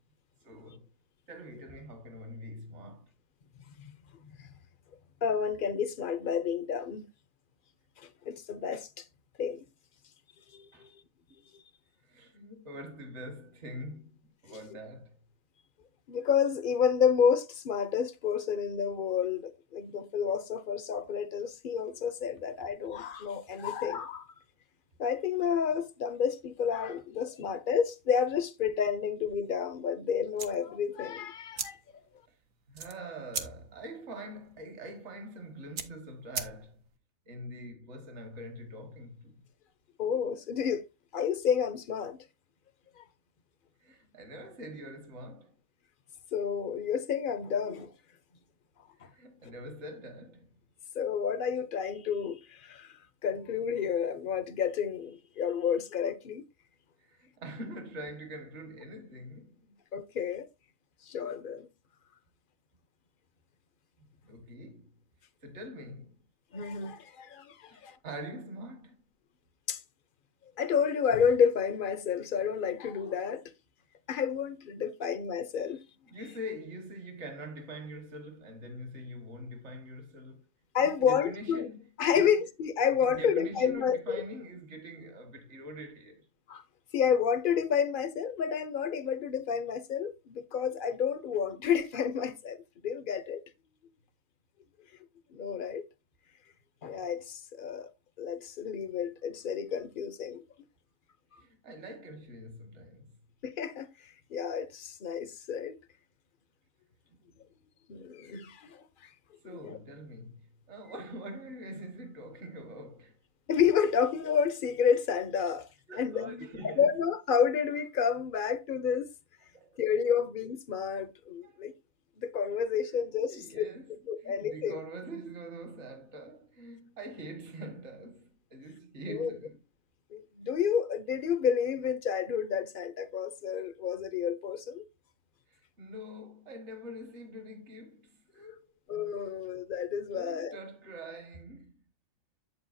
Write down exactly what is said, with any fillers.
So tell me, tell me, how can one be smart? Uh, one can be smart by being dumb. It's the best thing. What's the best thing about that? Because even the most smartest person in the world, like the philosopher Socrates, he also said that I don't know anything. So I think the dumbest people are the smartest. They are just pretending to be dumb, but they know everything. Ah, I find I, I find some glimpses of that in the person I'm currently talking to. Oh, so do you, are you saying I'm smart? I never said you are smart. So you're saying I'm dumb. I never said that. So what are you trying to conclude here? I'm not getting your words correctly. I'm not trying to conclude anything. Okay, sure then. Okay. So tell me, are you smart? I told you I don't define myself, so I don't like to do that. I won't define myself. You say you say you cannot define yourself, and then you say you won't define yourself. I The want to. definition, I mean, see, I the want to define definition of myself. defining is getting a bit eroded here. See, I want to define myself, but I'm not able to define myself because I don't want to define myself. Do you get it? No, right? Yeah, it's. Uh, let's leave it. It's very confusing. I like confusion sometimes. Yeah, it's nice, right? So tell me, uh, what what were you essentially talking about? We were talking about Secret Santa, and then I don't Okay. know how did we come back to this theory of being smart. Like the conversation just slipped Yes, into the anything. conversation was about Santa. I hate Santas. I just hate So, them. do you did you believe in childhood that Santa Claus uh, was a real person? No, I never received any gifts. Oh, that is I why. start crying.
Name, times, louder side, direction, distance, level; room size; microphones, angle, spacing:
voice 1, 0.4-0.9 1.3-3.1 10.7-10.9 12.0-15.2 21.9-22.1 32.3-32.4 32.7-36.8 37.3-39.4 43.8-45.6 49.0-50.6 57.0-59.8 64.0-64.9 65.4-66.2 67.7-69.0 76.1-80.5 80.8-81.9 82.1-82.3 83.0-86.3 101.4-103.2 109.4-113.2 115.9-116.9 119.5-119.8 121.4-121.7 122.8-123.0 123.3-129.6 135.5-138.6 139.2-139.6 140.1-141.8, equal, 55° right, 1.9 m, -44 dB
voice 2, 5.2-7.1 8.0-9.0 9.4-9.6 10.5-10.9 16.1-24.3 25.0-31.8 40.0-40.9 41.1-42.2 43.0-43.1 46.3-47.9 50.9-56.4 59.9-60.5 61.0-61.7 66.5-68.0 69.7-69.8 70.6-73.4 74.1-75.8 80.7-81.7 82.0-84.2 86.5-86.6 86.9-92.6 92.8-93.4 95.3-95.8 96.8-97.9 98.2-100.4 101.3-101.4 103.4-103.9 104.3-105.8 107.9-108.8 109.4-109.8 113.5-115.7 116.0-119.1 119.8-121.7 122.2-123.7 124.1-124.8 129.1-129.3 130.1-134.8 138.9-140.5, left 7 dB, 45° left, 0.8 m, -30 dB
sound 1, 30.3-37.0, right 6 dB, 75° right, 1.4 m, -42 dB
8.0 x 8.0 x 2.6 m
omnidirectional pair, 1.4 m